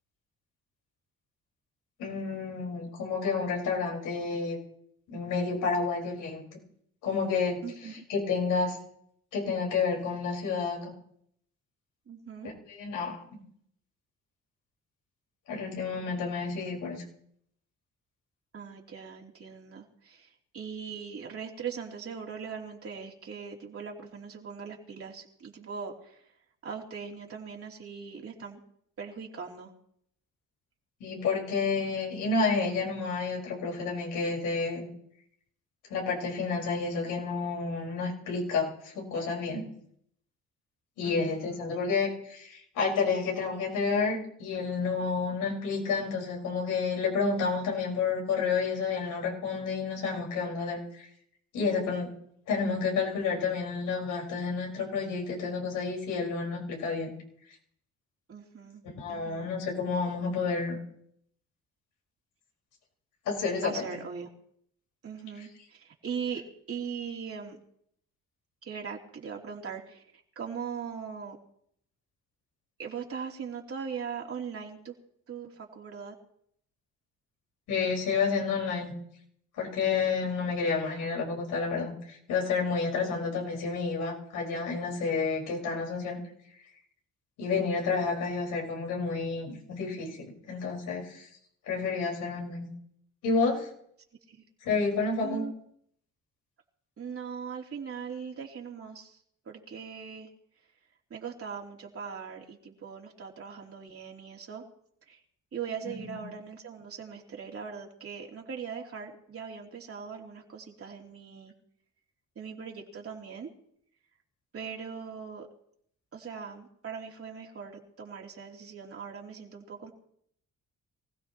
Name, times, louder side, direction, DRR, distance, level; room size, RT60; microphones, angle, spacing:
voice 1, 2.0-4.6 5.1-6.4 7.0-7.6 8.1-8.8 9.3-10.9 12.7-13.2 15.5-17.0 31.0-34.9 35.9-39.7 41.0-51.1 51.5-52.1 52.5-57.1 59.0-60.8 63.2-63.8 77.7-78.9 79.6-86.2 87.4-91.3 91.6-92.7 93.2-93.7 94.6-95.5 105.8-106.2, left 4 dB, 90° left, -2 dB, 5.1 m, -30 dB
voice 2, 7.6-8.1 12.1-12.5 18.5-26.3 26.6-28.6 29.0-29.7 41.0-41.8 58.3-58.8 59.1-59.5 63.6-64.3 65.0-66.4 66.7-67.6 68.6-70.1 70.3-71.4 72.8-74.9 75.3-76.2 94.3-94.4 95.2-95.5 97.0-99.2 99.4-100.3 101.1-104.6 105.1-105.2 105.5-111.5 112.3-113.5 114.5-115.5 116.1-119.9, right 6 dB, 50° right, 0 dB, 3.2 m, -40 dB
24.5 x 16.0 x 3.0 m, 0.69 s
cardioid pair, 90°, 30 cm